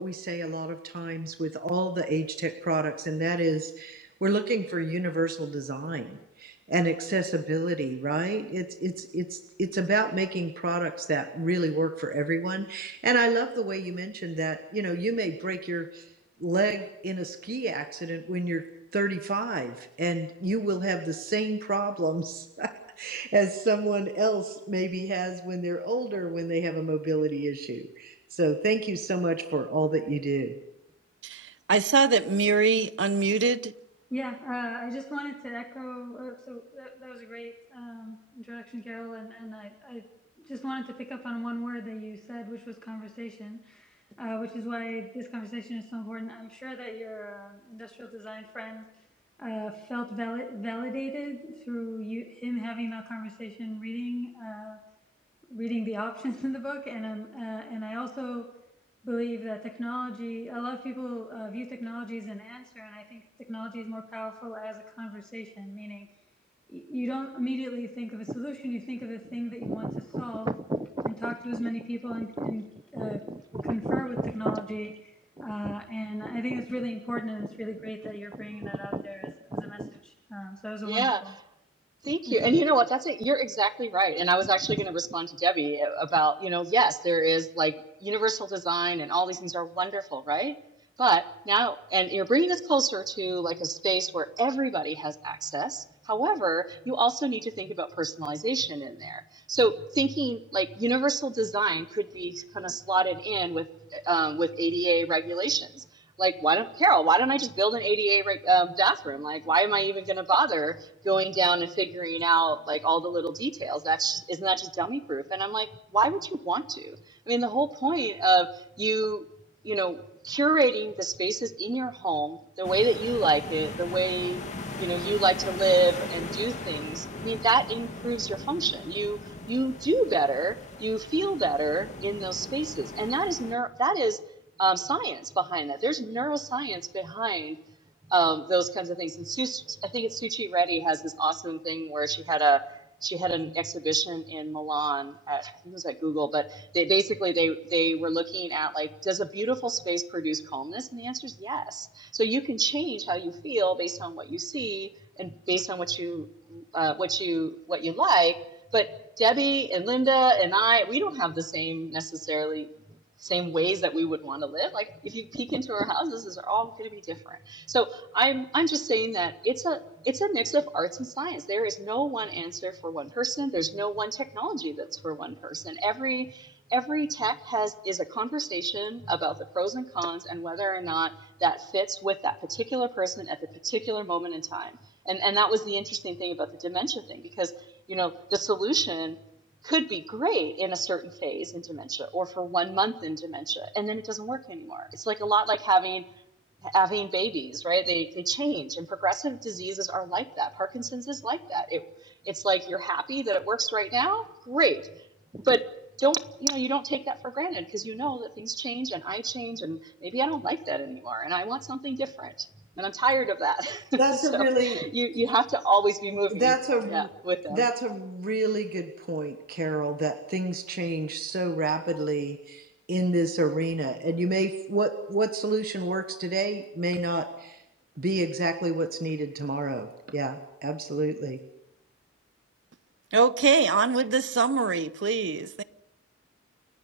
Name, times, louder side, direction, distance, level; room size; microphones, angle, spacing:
voice 1, 0.0-16.1 16.4-18.6 18.9-22.7 23.0-30.5 214.0-214.8 216.3-217.1 217.5-227.6 228.0-231.4, right 2 dB, 55° right, 1.3 m, -28 dB
voice 2, 31.2-33.7 233.1-235.6, right 4 dB, 90° right, 0.8 m, -23 dB
voice 3, 34.1-40.0 40.4-48.9 49.4-54.8 55.5-58.5 59.0-63.2 63.5-66.1 66.7-70.5 71.0-72.6 72.9-73.2 73.7-81.3 82.3-82.5, equal, 5° left, 2.1 m, -36 dB
voice 4, 69.6-71.3 72.4-72.5 73.0-74.6 75.4-75.7 76.2-76.3 78.6-79.9 80.8-81.2 82.0-87.7 88.0-90.5 91.0-99.2 99.5-103.7 103.9-105.8 106.2-110.8 111.0-115.7 115.9-117.0 117.3-118.5 118.8-119.2 119.6-120.0 120.2-124.4 124.8-129.2 129.5-130.5 130.8-134.2 134.6-137.6 138.1-142.6 143.0-154.9 155.2-158.3 158.7-158.9 159.2-162.7 163.2-181.1 181.4-183.4 183.6-184.7 185.1-187.5 187.9-189.2 189.6-196.0 196.6-201.8 202.2-204.8 205.3-205.6 206.0-212.3 212.8-213.8 214.3-216.5 216.9-217.6, right 3 dB, 20° right, 0.8 m, -27 dB
sound 1, 122.6-133.5, left 2 dB, 40° left, 2.1 m, -38 dB
29.0 x 11.5 x 9.8 m
head